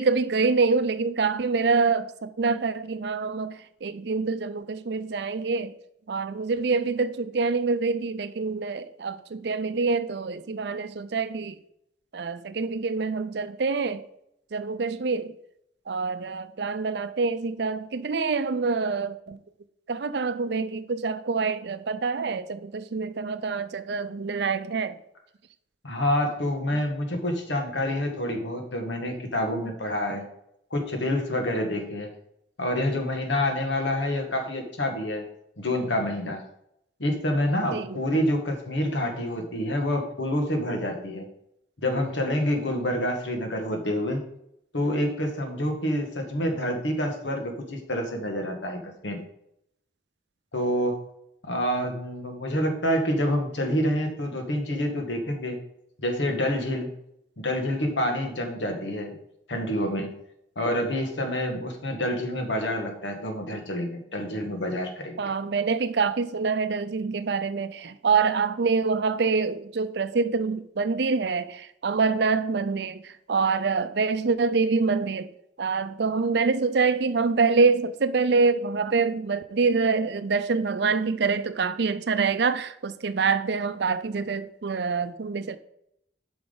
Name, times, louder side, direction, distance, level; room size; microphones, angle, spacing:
voice 1, 0.0-5.7 6.1-11.6 12.1-14.0 14.5-15.4 15.9-19.4 19.9-25.0 37.7-38.0 65.2-75.3 75.6-85.6, right 4 dB, 65° right, 0.5 m, -26 dB
voice 2, 25.8-30.3 30.7-32.1 32.6-35.3 35.6-36.4 37.0-41.3 41.8-44.2 44.7-49.2 50.5-51.0 51.4-55.6 56.0-56.9 57.4-59.2 59.5-60.1 60.5-65.2, left 1 dB, 75° left, 1.6 m, -27 dB
8.7 x 6.0 x 3.9 m
head